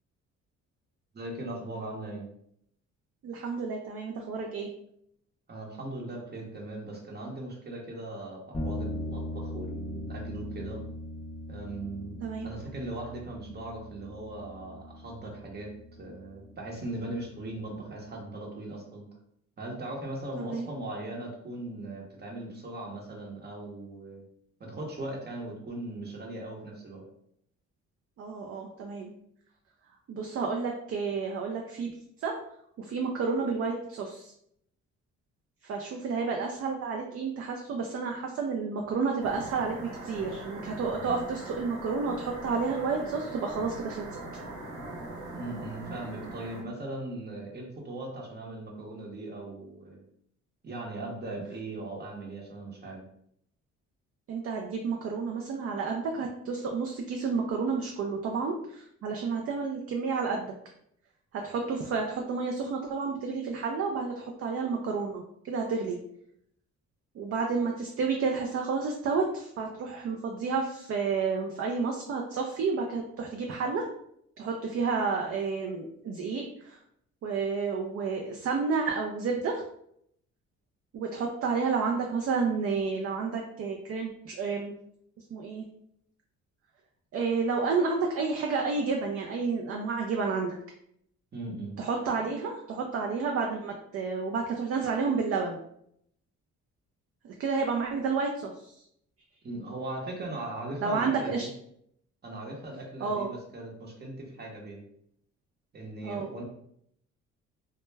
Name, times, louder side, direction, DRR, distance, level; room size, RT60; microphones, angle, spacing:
voice 1, 1.1-2.3 5.5-10.8 11.5-12.2 12.4-15.7 16.0-19.1 19.6-24.2 24.6-27.0 45.3-50.0 50.6-53.0 91.3-91.8 99.4-101.5 102.2-104.8 105.7-106.4, right 2 dB, 35° right, -1 dB, 0.8 m, -39 dB
voice 2, 3.2-4.7 12.2-12.5 20.4-20.6 28.2-29.1 30.1-31.9 32.2-32.4 32.8-34.3 35.6-44.2 54.3-60.5 61.3-66.0 67.1-73.9 74.4-76.8 77.2-79.6 80.9-84.7 85.3-85.7 87.1-90.6 91.8-95.6 97.2-98.9 100.8-101.5 103.0-103.3 106.0-106.3, right 4 dB, 50° right, 1 dB, 0.4 m, -30 dB
sound 1, 8.5-18.0, left 1 dB, 15° left, 0.6 m, -40 dB
sound 2, 39.2-46.6, right 2 dB, 90° right, 0.9 m, -41 dB
2.1 x 2.1 x 3.2 m, 0.72 s
cardioid pair, 90°, 30 cm